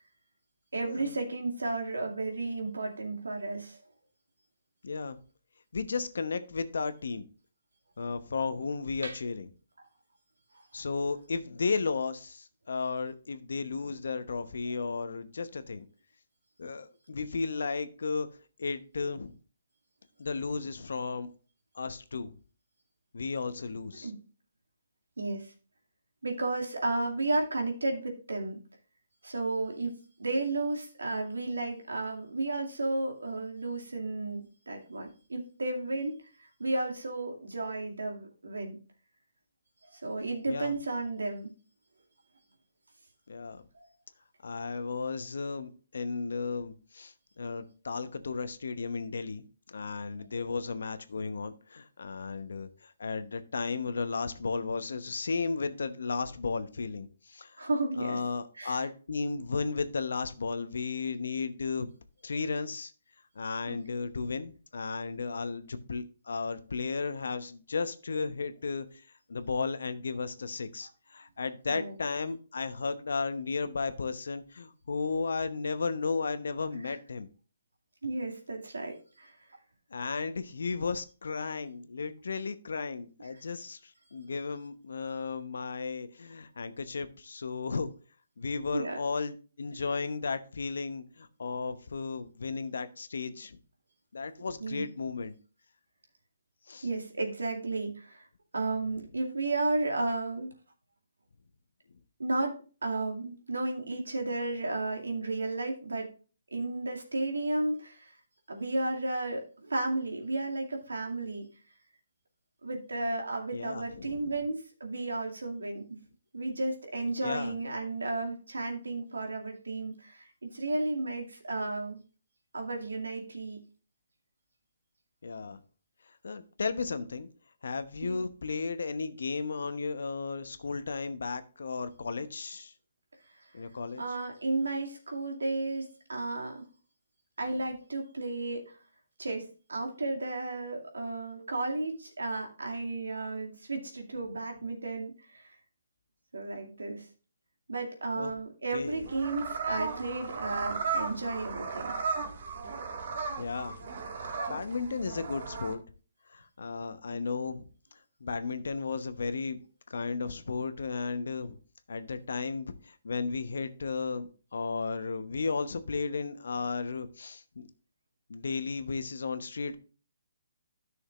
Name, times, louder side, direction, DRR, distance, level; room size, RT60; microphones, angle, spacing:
voice 1, 0.7-3.8 9.0-9.2 24.0-24.1 25.2-25.5 26.2-28.6 29.2-38.8 39.9-41.6 57.6-58.2 58.6-58.8 63.7-63.8 71.7-72.0 76.8-77.0 78.0-79.3 88.7-89.0 94.6-94.8 96.8-98.3 98.5-100.5 102.2-106.1 106.5-108.1 108.5-111.5 112.6-116.0 116.3-122.0 122.5-123.6 128.0-128.2 134.0-136.6 137.4-138.8 139.2-145.6 146.3-147.1 147.7-152.0 157.1-157.2, right 2 dB, 85° right, 1 dB, 2.3 m, -33 dB
voice 2, 4.8-5.2 5.7-7.3 8.0-9.5 10.7-15.9 16.6-18.3 18.6-19.3 20.2-21.3 21.7-22.3 23.1-24.1 40.5-40.7 43.3-43.6 44.4-57.7 58.0-61.9 62.2-62.9 63.3-68.9 69.3-77.3 79.9-87.9 88.4-93.6 94.1-95.3 96.7-96.9 113.5-114.3 117.2-117.5 125.2-125.6 126.2-127.3 127.6-132.7 133.5-134.0 148.2-148.3 148.7-149.0 153.4-153.8 154.2-155.8 156.3-157.7 158.2-159.6 159.9-161.6 161.9-167.7 168.3-169.8, left 4 dB, 70° left, 11 dB, 0.9 m, -34 dB
sound 1, 148.8-155.7, right 5 dB, 60° right, 1.8 m, -35 dB
12.5 x 6.3 x 2.5 m, 0.36 s
figure-of-eight pair, 140°, 0 cm